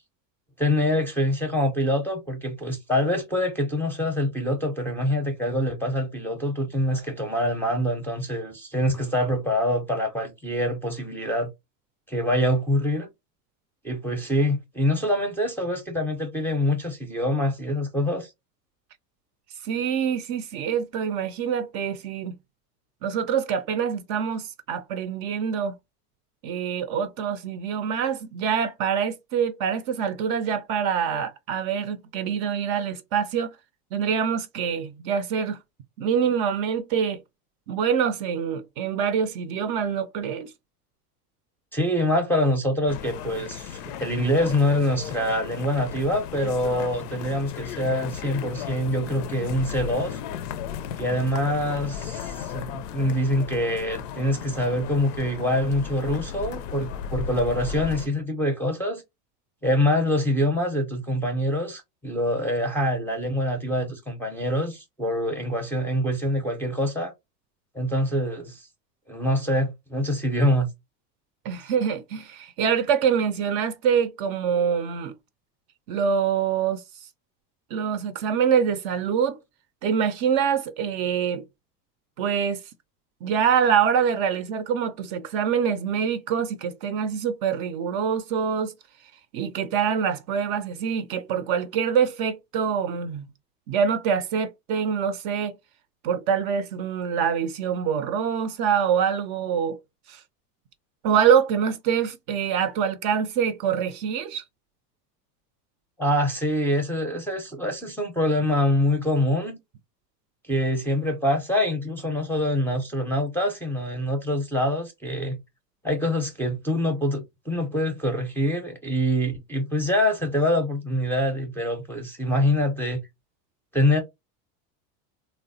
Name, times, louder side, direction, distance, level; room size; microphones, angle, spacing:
voice 1, 0.6-11.5 12.1-13.1 13.8-18.3 41.7-50.2 51.0-59.0 59.6-67.1 67.7-68.7 69.1-70.7 106.0-109.6 110.5-115.4 115.8-123.0 123.7-124.0, left 1 dB, 5° left, 0.5 m, -25 dB
voice 2, 19.6-22.4 23.0-25.8 26.4-33.6 33.9-35.6 36.0-37.2 37.7-40.5 71.4-75.1 75.9-76.8 77.7-79.4 79.8-81.5 82.2-82.6 83.2-88.7 89.3-93.3 93.7-95.6 96.0-99.8 100.1-100.2 101.0-104.4, right 7 dB, 45° right, 0.5 m, -25 dB
sound 1, 42.9-58.1, left 8 dB, 75° left, 0.5 m, -35 dB
3.2 x 2.0 x 2.6 m
hypercardioid pair, 95°, 48 cm